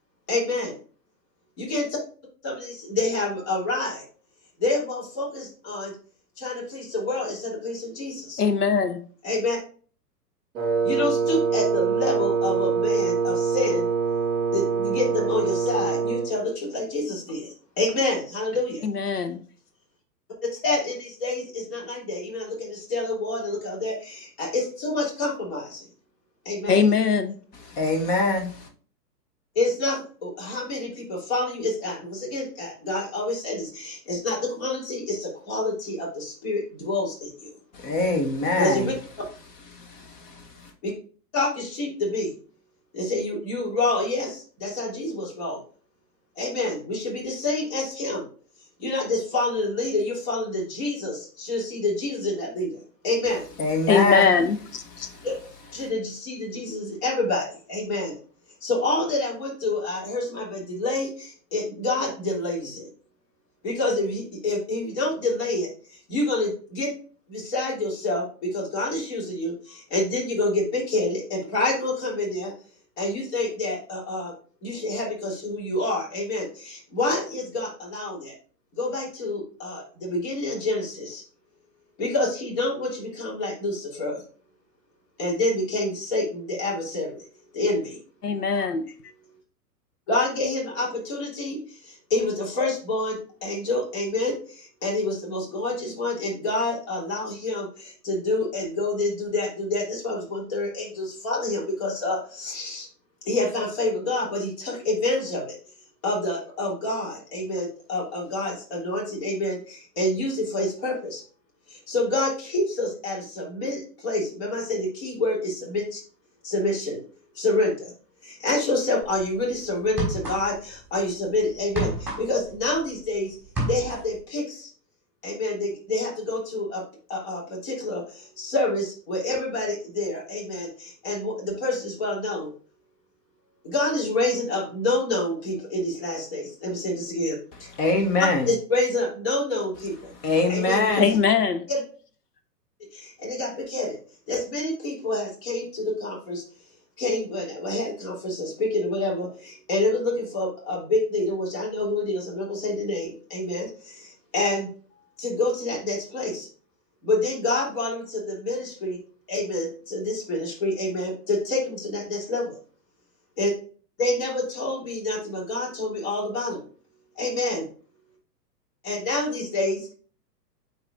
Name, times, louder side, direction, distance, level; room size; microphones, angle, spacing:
voice 1, 0.3-0.7 1.6-2.0 2.4-4.0 4.6-5.9 6.4-8.4 9.2-9.6 10.8-13.9 14.5-18.8 20.6-25.8 26.4-26.8 29.5-37.5 38.6-38.9 40.8-40.9 41.3-42.3 42.9-45.6 46.4-48.2 48.8-52.8 53.0-53.4 55.2-55.4 55.7-58.1 58.6-62.9 63.6-65.7 66.1-66.9 67.3-72.5 73.0-74.3 74.6-78.3 78.8-81.2 82.0-84.2 85.2-87.2 87.5-88.0 90.1-91.6 91.8-102.9 103.2-105.6 106.0-111.2 111.9-116.0 116.4-117.0 117.4-117.9 118.2-123.4 123.7-124.7 125.2-126.8 127.1-132.5 133.6-137.4 138.5-139.9 140.5-141.1 141.7-141.8 142.9-144.0 144.3-146.4 147.0-154.7 155.2-156.5 157.0-159.0 159.3-162.5 163.4-163.5 164.0-166.6 167.2-167.7 168.8-169.9, left 2 dB, 40° left, 3.2 m, -27 dB
voice 2, 8.4-9.0 18.8-19.4 26.7-27.4 53.9-54.6 55.0-55.1 88.2-88.8 141.0-141.6, left 6 dB, 65° left, 0.9 m, -21 dB
Wind instrument woodwind instrument, 10.5-16.3, right 5 dB, 20° right, 2.0 m, -24 dB
voice 3, 27.7-28.7 37.7-38.9 53.6-54.3 55.0-55.3 137.8-138.5 140.2-141.1, left 2 dB, 20° left, 0.7 m, -23 dB
sound 1, 119.0-119.2 119.8-120.7 121.0-123.1 123.4-124.2, right 2 dB, 5° right, 2.9 m, -30 dB
9.5 x 4.1 x 2.5 m
figure-of-eight pair, 110°, 50 cm